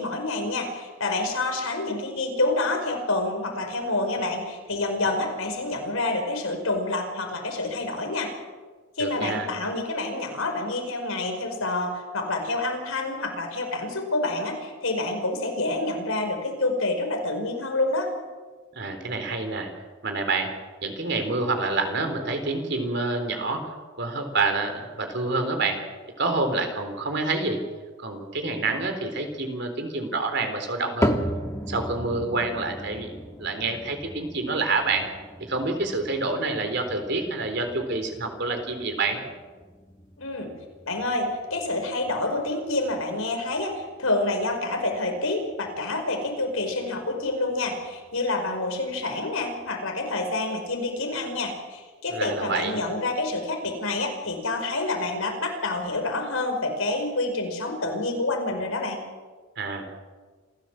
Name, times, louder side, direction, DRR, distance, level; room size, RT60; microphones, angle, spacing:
voice 1, 0.0-8.3 9.0-18.1 40.2-40.5 40.9-59.0, left 2 dB, 75° left, 4 dB, 5.2 m, -28 dB
voice 2, 9.0-9.5 18.8-19.7 20.0-20.5 20.8-23.7 24.0-25.8 26.2-27.6 28.0-31.1 31.7-35.1 35.4-39.2 52.1-52.8 59.6-59.9, right 3 dB, 50° right, 5 dB, 3.7 m, -27 dB
sound 1, 31.0-47.3 47.7-48.2 48.8-48.9 49.7-49.8, equal, 15° left, 1.3 m, -36 dB
27.5 x 16.0 x 7.6 m, 1.4 s
head